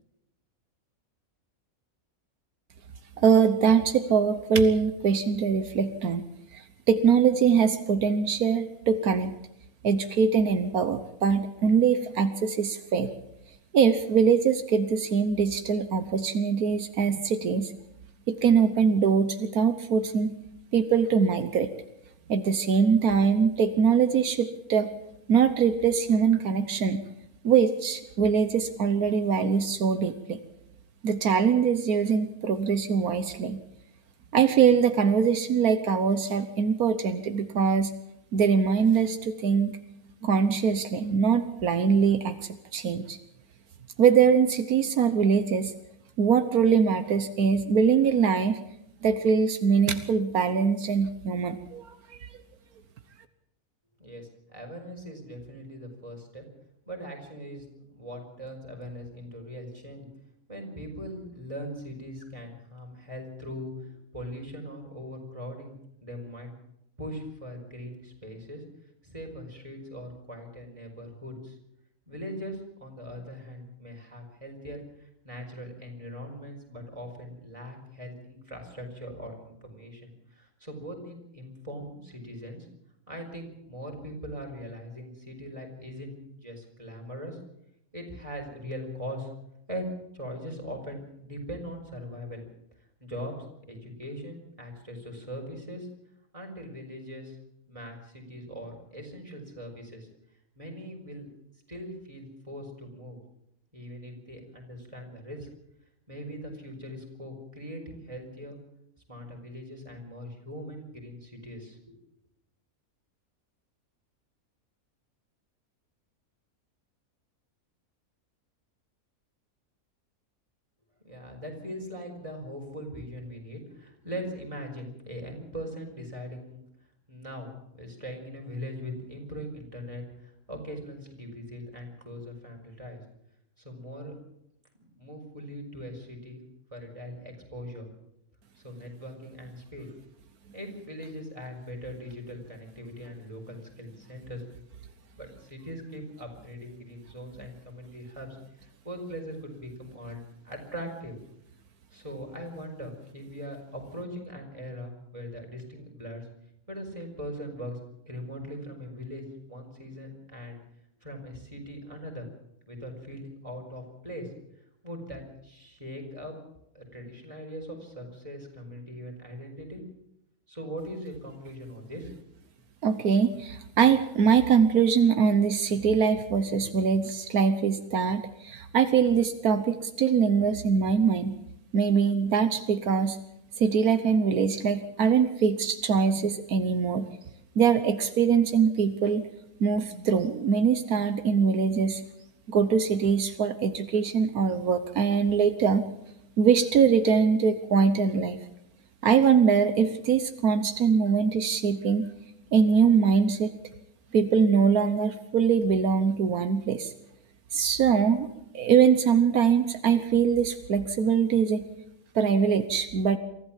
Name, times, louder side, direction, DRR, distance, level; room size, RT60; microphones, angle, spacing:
voice 1, 3.2-6.3 6.5-9.3 9.8-13.1 13.7-17.7 18.3-20.3 20.7-21.7 22.3-24.9 25.3-27.0 27.4-30.4 31.0-33.6 34.3-37.9 38.3-39.8 40.2-43.2 44.0-45.7 46.2-48.6 49.0-52.3 172.8-181.4 181.7-183.2 183.6-187.1 187.6-189.3 189.6-192.0 192.5-195.8 196.4-198.4 199.0-202.1 202.5-203.5 204.1-206.9 207.5-208.3 208.5-211.7 212.1-213.2, right 6 dB, 85° right, 10 dB, 1.5 m, -23 dB
voice 2, 54.0-56.4 56.9-60.1 60.5-65.7 66.0-66.5 67.0-68.6 69.0-71.6 72.1-82.7 83.1-87.4 87.9-89.3 89.7-89.8 90.1-92.4 93.0-93.3 93.7-95.9 96.3-97.4 97.7-100.1 100.5-101.3 101.7-103.2 103.7-105.5 106.1-108.6 109.1-112.0 121.0-126.6 127.1-133.0 133.6-134.1 135.0-136.4 136.7-137.9 138.6-139.9 140.5-144.4 145.1-148.3 148.6-151.2 151.9-156.3 156.7-157.8 158.1-160.6 161.0-162.3 162.7-164.3 164.8-166.3 166.7-169.8 170.5-172.1, equal, 20° right, 1 dB, 4.9 m, -40 dB
24.0 x 15.0 x 7.4 m, 0.81 s
omnidirectional pair, 1.5 m